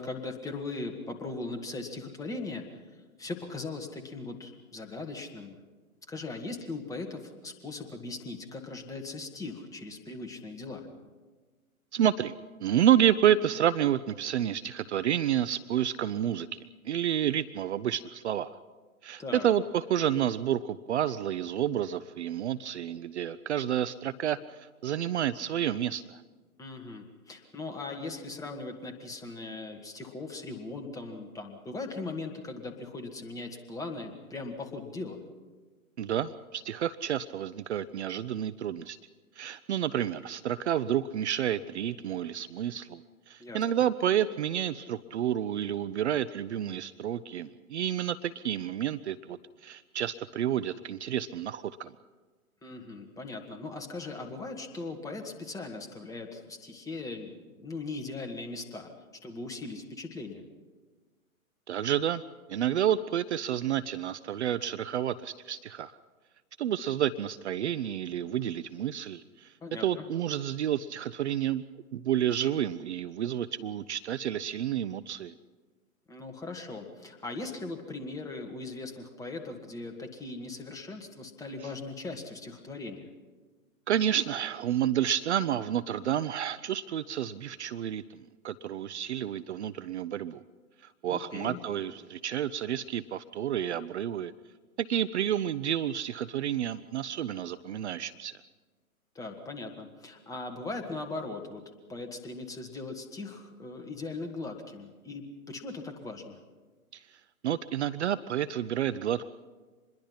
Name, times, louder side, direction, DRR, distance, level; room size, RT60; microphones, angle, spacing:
voice 1, 0.0-2.7 3.2-5.6 6.1-10.9 19.2-19.5 26.6-35.2 43.4-43.8 52.6-58.9 59.2-60.4 69.6-70.0 76.1-83.1 91.1-91.6 99.2-101.6 101.9-106.4, left 3 dB, 10° left, 3 dB, 1.9 m, -39 dB
voice 2, 11.9-12.3 12.6-18.5 19.0-26.2 36.0-39.0 39.4-51.9 61.7-62.2 62.5-66.0 66.6-69.5 69.8-71.6 71.9-75.3 83.9-90.4 91.0-94.3 94.8-98.3 106.9-107.0 107.4-109.3, right 10 dB, 50° right, 14 dB, 0.7 m, -30 dB
25.5 x 21.5 x 5.8 m, 1.4 s
figure-of-eight pair, 120°, 42 cm